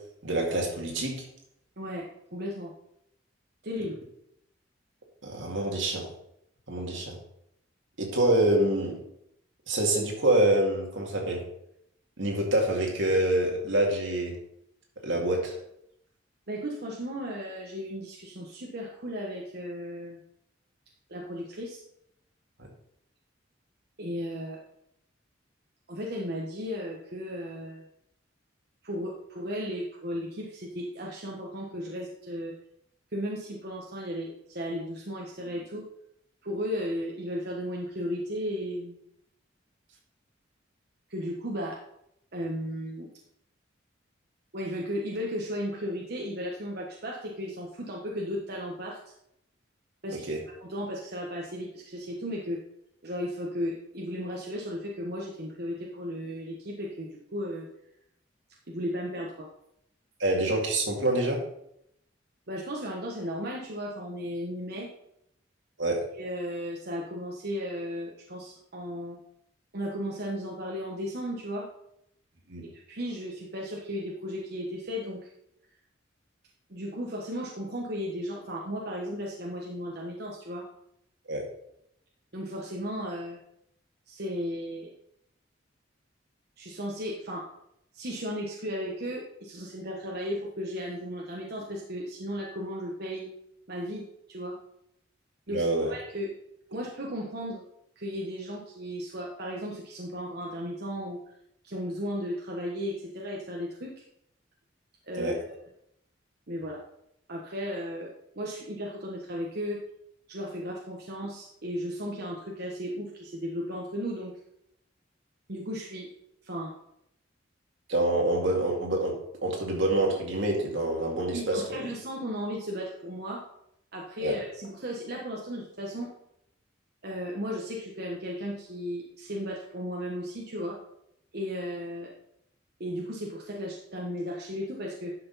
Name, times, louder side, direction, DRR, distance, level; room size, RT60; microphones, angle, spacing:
voice 1, 0.2-1.2 5.2-6.1 6.7-7.2 8.0-9.0 9.7-11.4 12.2-14.3 15.0-15.6 50.3-50.4 60.2-61.4 65.8-66.0 72.5-72.7 81.3-81.4 95.5-95.9 105.2-105.4 117.9-119.1 119.4-121.6 124.2-124.3, right 1 dB, 80° right, 0 dB, 2.4 m, -26 dB
voice 2, 2.3-2.7 3.6-3.9 16.5-20.2 21.1-21.8 24.0-24.6 25.9-27.8 28.8-32.5 33.1-35.9 36.4-39.0 41.1-41.8 42.3-43.1 44.5-49.0 50.0-50.3 50.6-52.6 53.0-57.7 58.7-59.5 62.5-64.9 66.2-69.2 69.7-71.7 72.6-75.3 76.7-80.6 82.3-83.4 84.1-84.9 86.6-87.4 87.9-93.3 93.7-94.6 95.5-96.3 96.7-97.6 98.0-101.2 101.6-104.0 105.1-105.4 106.5-106.8 107.3-108.1 108.3-109.8 110.3-114.3 115.5-116.1 116.4-116.7 121.3-123.4 123.9-126.1 127.0-130.8 131.3-132.1 132.8-135.1, equal, 55° right, -2 dB, 1.3 m, -35 dB
11.5 x 6.1 x 4.1 m, 0.75 s
head